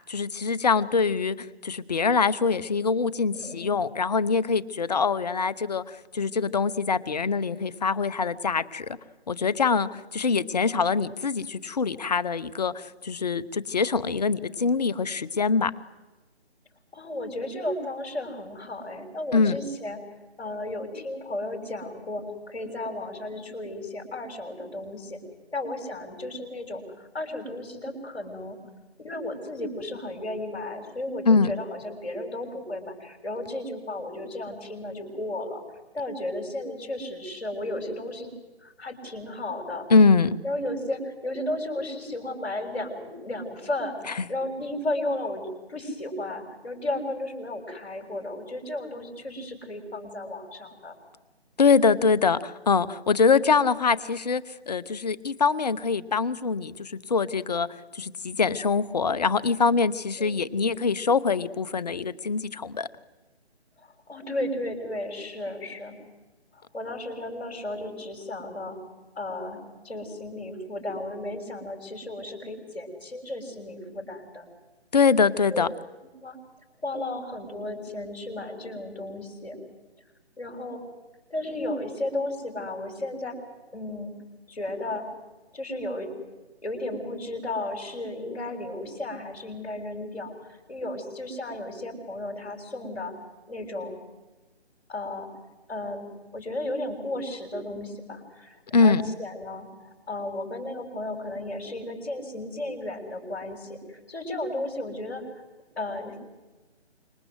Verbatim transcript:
就是其实这样对于就是别人来说也是一个物尽其用，然后你也可以觉得，哦，原来这个就是这个东西在别人那里也可以发挥它的价值。我觉得这样就是也减少了你自己去处理它的一个就是就节省了一个你的精力和时间吧。哦，我觉得这个方式很好哎。那我之嗯。前呃有听朋友讲过，可以在网上去处理一些二手的东西。但我想就是那种二手东西，它可能因为我自己不是很愿意买，所以我就觉得好嗯。像别人都不会买。然后这句话我就这样听了就过了。但我觉得现在确实是我有些东西还挺好的，嗯。然后有些有些东西我是喜欢买两两份，然后第一份用了我就不喜欢，然后第二份就是没有开过的。我觉得这种东西确实是可以放在网上的。对的对的，嗯，我觉得这样的话，其实，呃，就是一方面可以帮助你就是做这个就是极简生活，然后一方面其实也你也可以收回一部分的一个经济成本。哦，对对对，是是。我当时扔的时候就只想到，呃，这个心理负担，我都没想到其实我是可以减轻这心理负担的。对的对的。花花了很多钱去买这种东西，然后但是有一些东西吧，我现在嗯觉得就是有一有一点不知道是应该留下还是应该扔掉，因为有就像有些朋友他送的那种，呃呃，我觉得有点过时的东西吧，而且嗯。呢，呃，我跟那个朋友可能也是一个渐行渐远的关系，所以这种东西我觉得，呃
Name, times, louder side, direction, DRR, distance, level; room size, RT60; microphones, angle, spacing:
voice 1, 0.1-9.0 9.3-15.7 19.3-19.6 31.3-31.5 39.9-40.4 44.1-44.3 51.6-57.7 57.9-62.9 74.9-75.7 98.7-99.1, left 5 dB, 40° left, 15 dB, 0.9 m, -24 dB
voice 2, 3.3-3.7 16.9-20.0 20.4-25.2 25.5-28.6 29.0-35.6 35.9-38.3 38.6-39.9 40.4-45.4 45.7-50.9 53.4-53.5 60.2-60.8 63.8-66.0 66.5-68.8 69.1-74.5 75.5-75.6 76.2-76.4 76.8-79.6 80.4-80.8 81.3-83.4 83.7-84.1 84.5-85.1 85.5-86.1 86.6-90.3 90.7-93.1 93.5-94.0 94.9-95.3 95.7-96.1 96.3-105.2 105.8-106.2, left 1 dB, 65° left, 3 dB, 6.4 m, -34 dB
26.5 x 23.0 x 8.0 m, 1.2 s
figure-of-eight pair, 155°, 34 cm